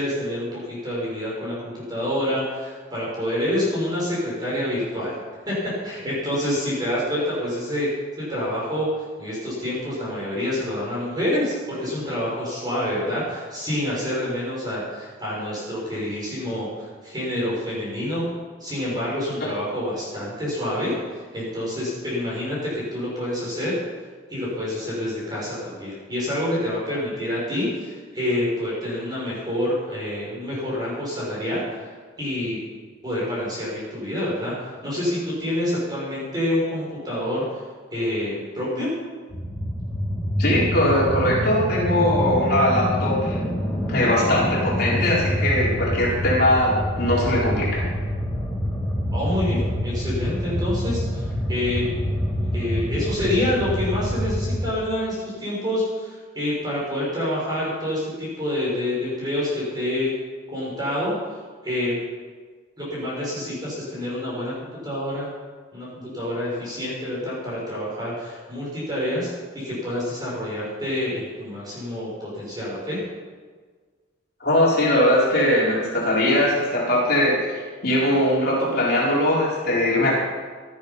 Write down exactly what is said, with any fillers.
tener un poquito de habilidad con la computadora para poder, eres como una secretaria virtual. Entonces, si te das cuenta, pues ese, ese trabajo en estos tiempos la mayoría se lo dan a mujeres, porque es un trabajo suave, ¿verdad? Sin hacer de menos a, a nuestro queridísimo género femenino. Sin embargo, es un trabajo bastante suave. Entonces, pero imagínate que tú lo puedes hacer y lo puedes hacer desde casa también. Y es algo que te va a permitir a ti eh, poder tener una mejor, eh, un mejor rango salarial y poder balancear bien tu vida, ¿verdad? No sé si tú tienes actualmente un computador eh, propio. Sí, correcto. Tengo una laptop eh, bastante potente, así que cualquier tema no se me complica. Oh, muy bien, excelente. Entonces, eh, eh, eso sería lo que más se necesita, ¿verdad? En estos tiempos eh, para poder trabajar todo este tipo de, de, de empleos que te he contado. Eh, lo que más necesitas es tener una buena computadora, una computadora eficiente, ¿verdad? Para trabajar multitareas y que puedas desarrollarte en tu máximo potencial, ¿ok? No, sí, la verdad es que me rescatarías, este, aparte llevo un rato planeándolo, este, me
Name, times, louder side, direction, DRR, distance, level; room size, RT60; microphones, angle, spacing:
voice 1, 0.0-5.2 5.5-7.9 8.2-8.9 9.2-18.2 18.6-23.7 24.3-32.6 33.0-37.6 37.9-38.9 49.1-52.0 52.5-60.1 60.5-61.1 61.6-62.0 62.8-65.3 65.7-65.9 66.1-73.0, left 1 dB, 20° right, -6 dB, 6.4 m, -27 dB
sound 1, 39.3-54.7, equal, 10° left, 2.4 m, -26 dB
voice 2, 40.4-43.4 43.9-47.8 74.4-77.4 77.8-80.1, left 1 dB, 50° left, -5 dB, 4.0 m, -20 dB
18.0 x 12.5 x 5.6 m, 1.5 s
head